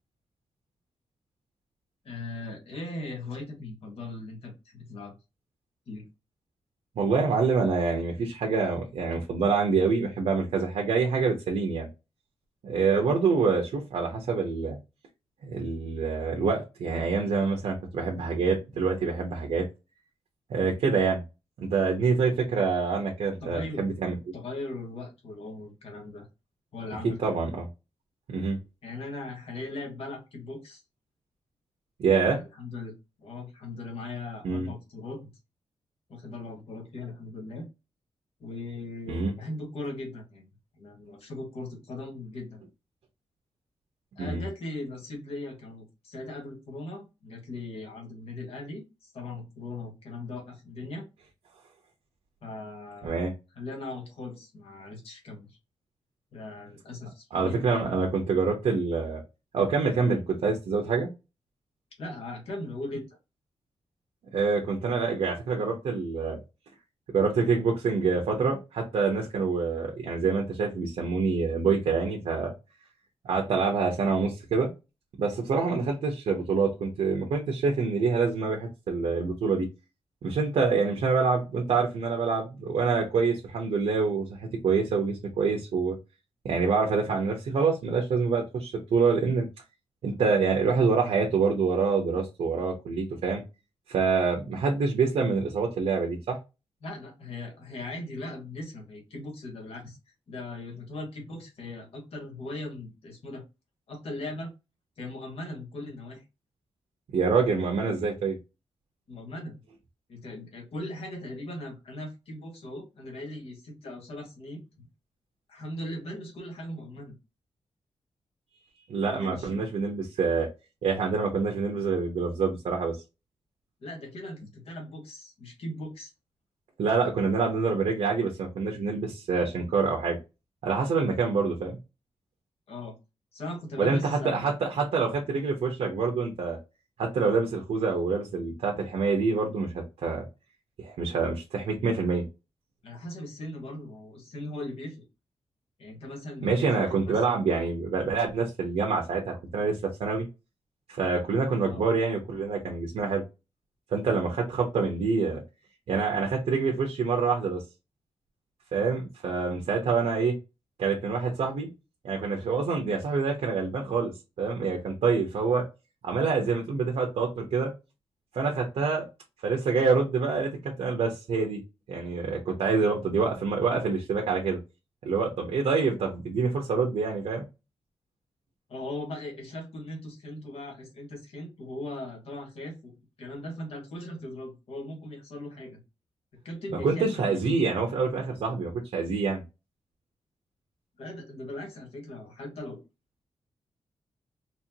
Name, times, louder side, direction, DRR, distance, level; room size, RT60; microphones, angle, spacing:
voice 1, 2.0-5.1 5.9-6.1 23.4-23.9 24.3-26.3 26.7-27.4 28.8-30.8 32.3-35.3 36.1-37.7 38.4-40.5 40.7-42.6 44.2-51.1 52.4-53.2 53.6-55.5 56.3-57.6 62.0-63.1 96.8-100.0 100.3-103.4 103.9-104.5 105.0-106.2 109.1-109.6 110.1-114.9 115.5-117.1 119.0-119.6 123.8-126.1 132.7-133.0 133.3-134.6 142.8-145.1 145.8-147.2 151.5-151.9 178.7-185.8 186.4-187.4 191.0-192.8, left 2 dB, 70° left, 2 dB, 1.9 m, -39 dB
voice 2, 7.0-11.9 12.6-14.8 15.4-19.6 20.5-21.2 21.6-24.1 27.2-27.7 28.3-28.6 32.0-32.4 34.4-34.7 39.1-39.3 44.2-44.4 53.0-53.3 57.3-59.2 59.5-61.1 64.3-66.4 67.1-72.5 73.2-74.7 75.2-79.7 80.2-85.9 86.4-89.5 90.0-93.4 93.9-96.4 107.1-108.4 118.9-120.5 120.8-123.0 126.8-130.2 130.6-131.8 133.8-136.6 137.0-140.2 140.8-142.2 146.4-150.3 150.9-153.2 153.9-155.4 155.9-157.6 158.7-160.3 160.8-161.7 162.0-165.6 166.0-167.7 168.3-169.0 169.4-171.6 171.9-174.6 175.0-177.4 186.8-189.4, right 4 dB, 85° right, 0 dB, 1.0 m, -26 dB
4.4 x 2.6 x 2.8 m, 0.25 s
wide cardioid pair, 165°, 10 cm